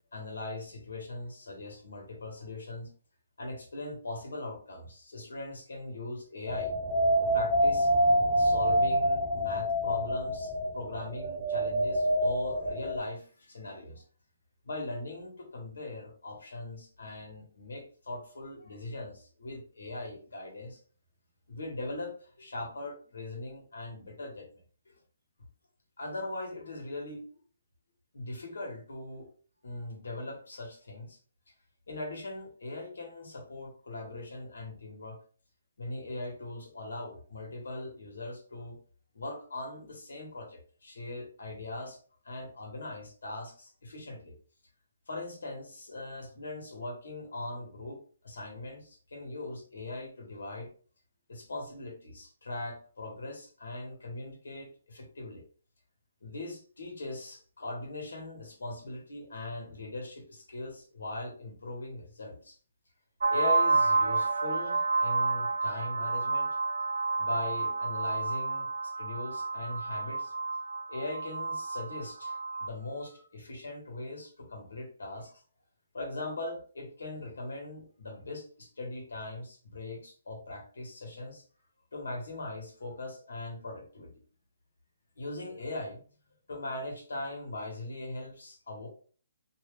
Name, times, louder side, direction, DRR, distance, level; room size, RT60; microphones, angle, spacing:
voice 1, 0.1-2.9 3.4-6.8 7.2-7.9 8.4-14.0 14.6-20.8 21.5-24.5 24.9-25.0 26.0-27.2 28.1-29.3 29.6-31.2 31.9-35.2 35.8-38.8 39.1-42.0 42.2-44.3 45.1-50.7 51.3-55.4 56.2-62.6 63.3-66.5 67.2-70.3 70.9-75.4 75.9-81.4 81.9-84.1 85.2-86.0 86.5-88.9, left 2 dB, 90° left, 1 dB, 1.3 m, -40 dB
sound 1, 6.5-13.0, equal, 10° right, 0.5 m, -27 dB
sound 2, 63.2-72.7, right 3 dB, 75° right, 0.3 m, -30 dB
2.7 x 2.3 x 3.4 m, 0.42 s
hypercardioid pair, 165°, 0 cm